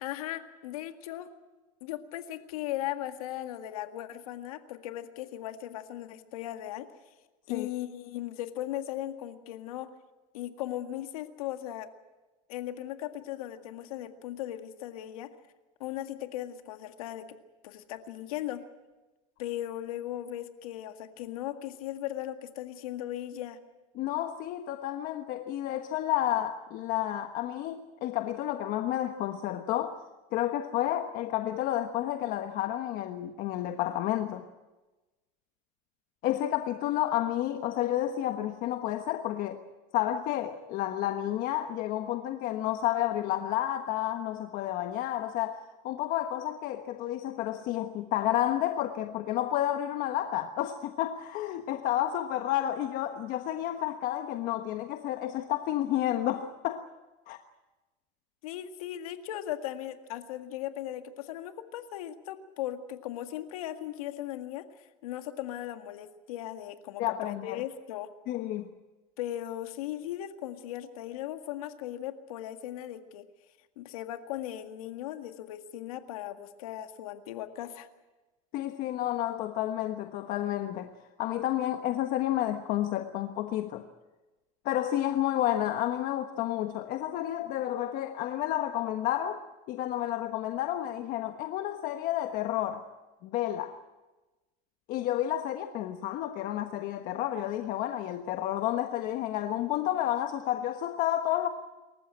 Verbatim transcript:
Ajá, de hecho, yo pensé que era basada en lo de la huérfana, porque ves que es igual se basa en la historia real, Sí. y después me salen con que no, y como me dices tú, o sea, en el primer capítulo donde te muestran el punto de vista de ella, aún así te quedas desconcertada de que pues está fingiendo, pero luego ves que, o sea, que no, que sí es verdad lo que está diciendo ella. No, sí, totalmente. Y de hecho, la, la, a mí el capítulo que más me desconcertó, creo que fue el capítulo después de que la dejaron en el, en el departamento. Ese capítulo a mí, o sea, yo decía, pero es que no puede ser, porque sabes que la, la niña llega a un punto en que no sabe abrir las latas, no se puede bañar, o sea, un poco de cosas que, que tú dices, pero sí, es que está grande porque, porque no puede abrir una lata. O sea, estaba súper raro. Y yo, yo seguía enfrascada en que no, tiene que ser, eso está fingiendo. Sí, sí, de hecho, o sea, también hasta llegué a pensar de que pues a lo mejor pasa esto porque como siempre ha fingido ser una niña, no se ha tomado la molestia de como De que aprender aprender. esto. Sí. Pero sí, sí desconcierta. Y luego fue más creíble por la escena de que se va con el niño de su vecina para buscar a su antigua casa. Sí, sí, no, no, totalmente, totalmente. A mí también esa serie me desconcertó un poquito. Pero sí es muy buena, a mí me gustó mucho. Esa serie de verdad que a mí me la recomendaron y cuando me la recomendaron me dijeron, es una serie de terror, vela. Y yo vi la serie pensando que era una serie de terror. Yo dije, bueno, ¿y el terror dónde está? Yo dije, en algún punto me van a asustar. Yo he asustado a todos los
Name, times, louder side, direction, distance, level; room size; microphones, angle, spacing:
voice 1, 0.0-1.3 1.8-6.9 7.5-9.9 10.3-11.9 12.5-15.3 15.8-17.2 17.6-18.6 19.4-23.6 58.4-64.6 65.0-68.1 69.2-73.2 73.8-77.9, left 13 dB, 90° left, 1.9 m, -37 dB
voice 2, 23.9-30.0 30.3-34.4 36.2-39.6 39.9-56.8 57.3-57.4 67.0-67.6 68.3-68.7 78.5-80.9 81.2-83.8 84.6-92.9 93.2-93.8 94.9-101.5, left 12 dB, 50° left, 1.3 m, -31 dB
27.0 x 14.5 x 8.9 m
supercardioid pair, 130°, 18 cm